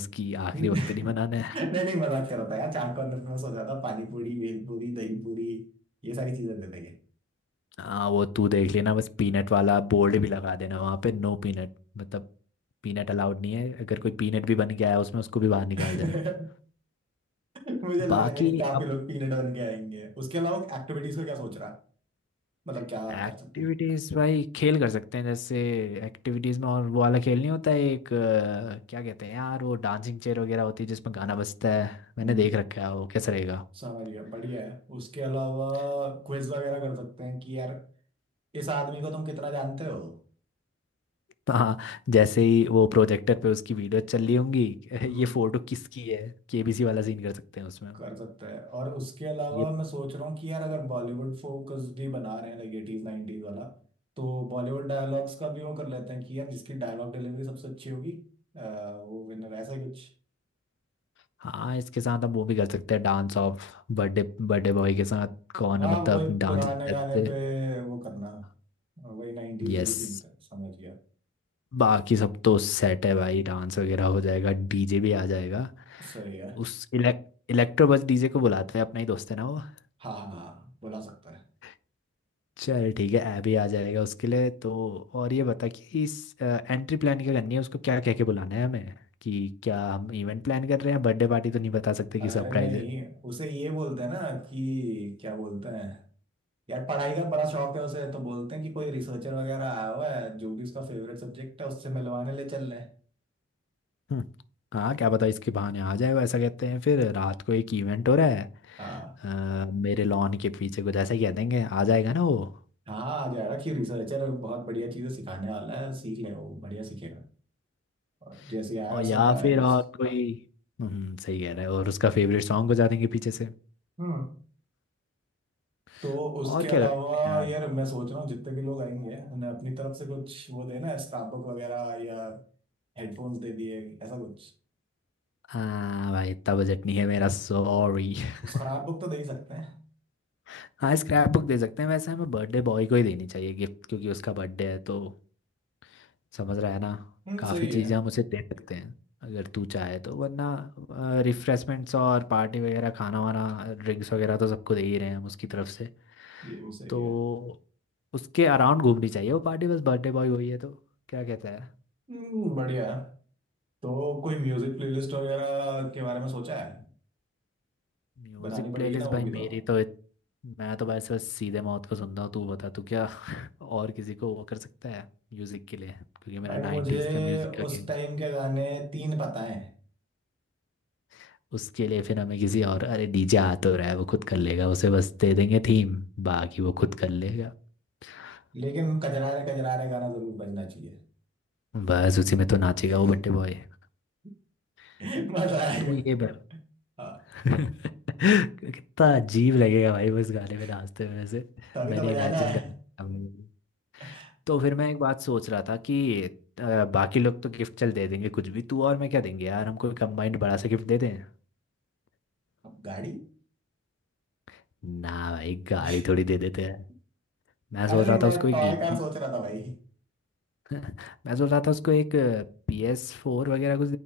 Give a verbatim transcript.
उसकी आखिरी वक्त नहीं मनाना है। नहीं नहीं, मजाक कर रहा था यार। चांद को अंदर में सो जाता, पानी पूरी, भेल पूरी, दही पूरी, ये सारी चीजें दे देंगे। हाँ वो तू देख लेना, बस पीनट वाला बोर्ड भी लगा देना वहाँ पे, नो पीनट, मतलब पीनट अलाउड नहीं है, अगर कोई पीनट भी बन के आया उसमें उसको भी बाहर निकाल देना। मुझे लग रहा है कि बाकी काफी अब लोग पीनट बन के आएंगे। उसके अलावा एक्टिविटीज का क्या सोच रहा है? मतलब क्या कर सकते हैं? एक्टिविटीज़ भाई खेल कर सकते हैं जैसे, एक्टिविटीज़ में और वो वाला खेल नहीं होता है एक अ, क्या कहते हैं यार, वो डांसिंग चेयर वगैरह होती है जिसमें गाना बजता है, मैंने देख रखा है, वो कैसा रहेगा। समझ गया, बढ़िया है। उसके अलावा क्विज वगैरह कर सकते हैं कि यार इस आदमी को तुम कितना जानते हो। हाँ, जैसे ही वो प्रोजेक्टर पे उसकी वीडियो चल रही होंगी, ये हम्म, फोटो किसकी है, केबीसी वाला सीन कर सकते हैं उसमें। कर सकते हैं। और उसके ये अलावा मैं सोच रहा हूँ कि यार अगर बॉलीवुड फोकस भी बना रहे हैं, लाइक एटीज नाइनटीज वाला, तो बॉलीवुड डायलॉग्स का भी वो कर लेते हैं कि यार जिसकी डायलॉग डिलीवरी सबसे अच्छी होगी अ, वो विनर, ऐसा ही कुछ। हाँ, इसके साथ हम वो भी कर सकते हैं, dance of birthday, birthday boy के साथ कौन हाँ वही मतलब डांस पुराने गाने करते। पे वो करना, वही नाइनटीज यस, वाली थीम पे, समझ गया। बाकी सब तो सेट है भाई, डांस वगैरह हो जाएगा, डीजे भी आ जाएगा। सही है। उस इलेक, इलेक्ट्रो बस डीजे को बुलाते हैं, अपना ही दोस्त है ना वो। हाँ हाँ हाँ, बुला सकता है। चल ठीक है, ऐप ही आ जाएगा उसके लिए तो। और ये बता कि इस एंट्री प्लान क्या करनी है, उसको क्या कह के बुलाना है हमें, कि क्या हम इवेंट प्लान कर रहे हैं, बर्थडे पार्टी तो नहीं बता सकते कि अ, सरप्राइज है। नहीं, उसे ये बोलते हैं ना कि क्या बोलते हैं, यार पढ़ाई का बड़ा शौक है उसे, तो बोलते हैं कि कोई रिसर्चर वगैरह आया हुआ है जो भी उसका फेवरेट सब्जेक्ट है, उससे मिलवाने ले चल रहे हैं। हम्म, हाँ क्या पता इसके बहाने आ जाए, ऐसा कहते हैं फिर रात को एक इवेंट हो रहा है हाँ अ, मेरे लॉन के पीछे, कुछ ऐसा ही कह देंगे, आ जाएगा ना वो। हाँ, आ जाएगा कि रिसर्चर बहुत बढ़िया चीजें सिखाने वाला है, सीख ले, वो बढ़िया सीखेगा। और जैसे ही आया और या सरप्राइज फिर और उससे। कोई, हम्म सही कह रहा है, और उसका फेवरेट सॉन्ग बजा देंगे पीछे से। हम्म। तो और उसके क्या करेंगे अलावा यार। यार मैं सोच रहा हूँ जितने भी लोग आएंगे उन्हें अपनी तरफ से कुछ वो देना, स्क्रैप बुक वगैरह या हेडफोन्स दे दिए, ऐसा कुछ। हाँ भाई, इतना बजट नहीं है मेरा, सॉरी। स्क्रैप बुक तो दे ही सकते हैं। हाँ स्क्रैप बुक दे सकते हैं, वैसे हमें बर्थडे बॉय को ही देनी चाहिए गिफ्ट, क्योंकि उसका बर्थडे है तो, समझ रहा है ना। हम्म, काफ़ी सही है। चीज़ें हम उसे दे सकते हैं अगर तू चाहे तो, वरना रिफ्रेशमेंट्स और पार्टी वगैरह, खाना वाना, ड्रिंक्स वगैरह तो सबको दे ही रहे हैं हम उसकी तरफ से। ये भी सही है। तो उसके अराउंड घूमनी चाहिए वो पार्टी, बस बर्थडे बॉय हुई है तो, क्या कहता है। हम्म, बढ़िया है। तो कोई म्यूजिक प्लेलिस्ट वगैरह के बारे में सोचा है? बनानी म्यूजिक पड़ेगी ना प्लेलिस्ट वो भाई भी तो। मेरी तो इत- मैं तो बस बस सीधे मौत को सुनता हूँ, तू बता तू क्या और किसी को वो कर सकता है म्यूजिक के लिए, क्योंकि मेरा भाई मुझे नाइन्टीज का म्यूजिक का उस गेम है। टाइम के गाने तीन पता है। उसके लिए फिर हमें किसी और, अरे डीजे आ तो रहा है, वो खुद कर लेगा, उसे बस दे देंगे थीम, बाकी वो खुद कर लेगा। लेकिन कजरारे कजरारे गाना जरूर बजना चाहिए। बस उसी में तो नाचेगा वो बट्टे बॉय। मजा तू ये आएगा। बता। हाँ, कितना अजीब लगेगा भाई बस गाने में नाचते हुए वैसे, तभी तो मैंने बजाना इमेजिन है। कर। तो फिर मैं एक बात सोच रहा था कि अ, बाकी लोग तो गिफ्ट चल दे देंगे कुछ भी, तू और मैं क्या देंगे यार, हमको कंबाइंड बड़ा सा गिफ्ट दे दें। अब गाड़ी। ना भाई, गाड़ी थोड़ी दे देते हैं। मैं सोच अरे रहा था मैं उसको एक कार कार गेमिंग, सोच रहा था भाई। मैं सोच रहा था उसको एक पी एस फोर वगैरह कुछ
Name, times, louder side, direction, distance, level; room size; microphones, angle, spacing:
voice 1, 0.0-1.6 7.8-11.7 12.0-12.2 12.8-16.2 18.1-18.8 23.1-33.6 41.5-48.0 49.5-49.6 61.4-66.7 67.1-67.3 69.6-70.0 71.7-76.2 76.6-77.1 77.5-79.7 81.6-81.7 82.6-88.9 89.3-92.8 104.1-104.2 104.7-109.0 109.2-112.5 118.9-120.4 120.8-123.5 125.9-126.0 126.4-126.9 127.3-127.5 135.5-138.6 140.5-145.1 146.3-147.0 147.4-148.9 149.2-155.9 156.2-156.5 156.9-157.6 158.1-160.7 161.1-161.6 168.2-169.9 170.4-175.0 175.3-176.0 176.3-177.4 177.7-177.8 181.2-187.5 188.0-188.4 191.7-193.7 194.8-194.9 195.8-196.3 197.3-197.7 198.2-202.6 203.0-203.3 203.9-204.2 204.5-206.3 206.6-211.2 214.8-216.8 217.7-219.0 220.7-224.0, left 6 dB, 65° left, 0.3 m, -26 dB
voice 2, 0.5-1.1 1.5-5.6 6.0-6.9 15.8-16.5 17.6-21.8 22.7-23.6 32.2-32.5 33.8-37.8 38.5-40.2 45.0-45.3 47.9-53.7 54.2-58.2 58.5-60.1 65.8-68.5 69.0-70.2 70.5-71.0 76.0-76.6 80.0-81.4 92.2-96.0 96.7-102.9 108.8-109.1 112.9-117.2 118.3-119.6 124.0-124.3 126.0-132.4 133.0-134.5 138.4-139.7 147.3-147.9 156.4-157.1 162.1-163.1 163.8-166.8 168.4-169.6 176.4-179.7 188.5-191.0 195.0-196.0 196.5-196.6 197.0-197.2 200.6-200.7 201.7-202.7 204.0-204.3 212.8-213.2 215.8-216.0 217.9-219.8, right 1 dB, 30° right, 1.2 m, -32 dB
8.8 x 4.1 x 3.7 m
head